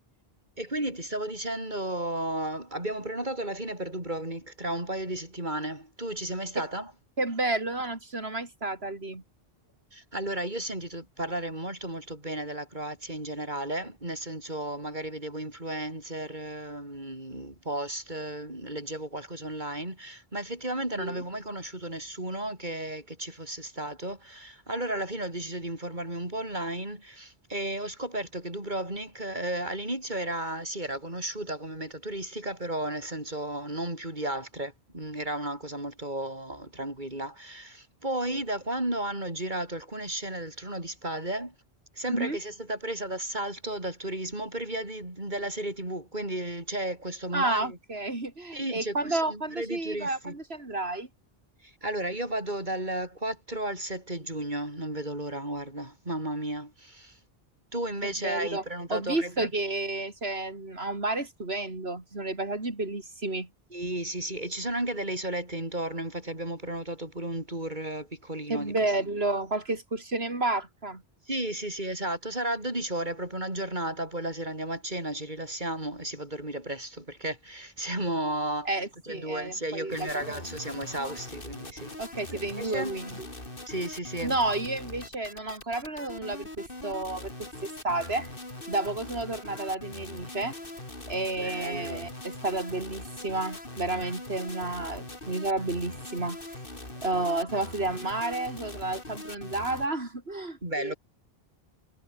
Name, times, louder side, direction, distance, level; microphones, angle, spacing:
voice 1, 0.6-6.9 9.9-41.5 41.9-47.8 48.5-50.3 51.6-57.2 57.7-59.5 63.7-68.7 71.3-82.0 82.3-83.0 83.7-84.4 91.4-92.1 97.5-97.6 100.6-101.0, right 1 dB, 50° right, 6.7 m, -34 dB
voice 2, 7.2-9.2 21.0-21.2 42.1-42.4 47.3-51.1 58.0-58.6 58.9-63.5 68.5-71.0 78.7-80.4 82.0-83.3 84.2-87.3 87.8-88.3 88.7-90.6 91.1-96.4 97.0-100.9, right 2 dB, 80° right, 4.2 m, -31 dB
sound 1, 79.9-99.9, left 2 dB, 60° left, 4.5 m, -42 dB
omnidirectional pair, 1.0 m